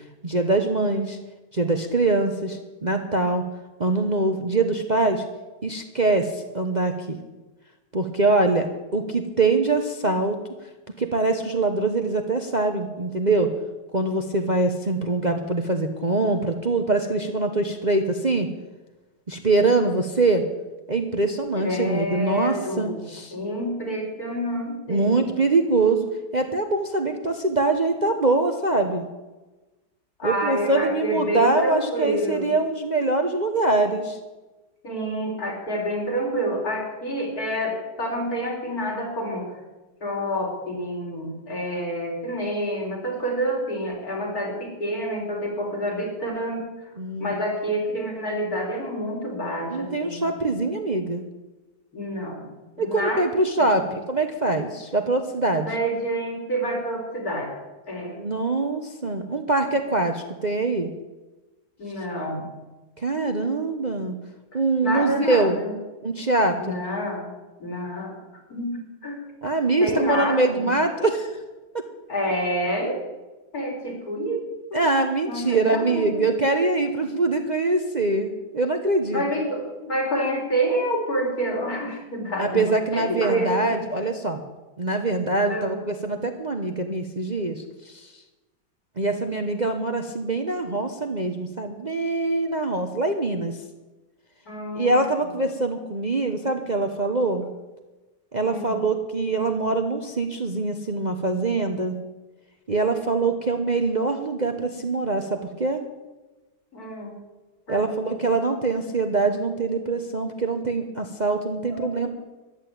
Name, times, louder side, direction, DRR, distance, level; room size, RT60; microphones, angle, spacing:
voice 1, 0.2-1.2 1.5-3.4 3.8-5.2 5.6-7.2 7.9-10.4 11.0-13.5 13.9-18.5 19.3-20.4 20.9-23.3 24.9-26.1 26.3-29.0 30.2-34.2 47.0-47.4 49.7-51.2 52.8-55.7 58.1-60.9 63.0-64.1 64.5-65.6 66.0-66.8 69.4-71.4 71.7-71.8 74.7-79.2 82.4-84.4 84.8-88.1 89.0-93.6 94.7-97.4 98.3-101.9 102.7-105.8 107.7-112.1, right 3 dB, 30° right, 5 dB, 1.0 m, -23 dB
voice 2, 21.6-23.0 23.3-25.3 30.2-32.5 34.8-39.5 40.0-46.9 47.2-50.3 51.9-52.5 52.8-53.3 53.7-53.8 55.6-57.5 57.9-58.2 61.8-62.5 64.8-65.7 66.6-67.3 67.6-68.2 68.5-69.2 69.8-70.8 72.1-73.0 73.5-74.8 75.3-76.3 79.1-84.0 85.5-85.8 94.5-95.0 98.4-98.8 106.7-107.2 107.7-108.2 111.7-111.9, equal, 60° left, 0 dB, 4.8 m, -28 dB
14.0 x 11.0 x 8.7 m, 1.1 s
omnidirectional pair, 1.8 m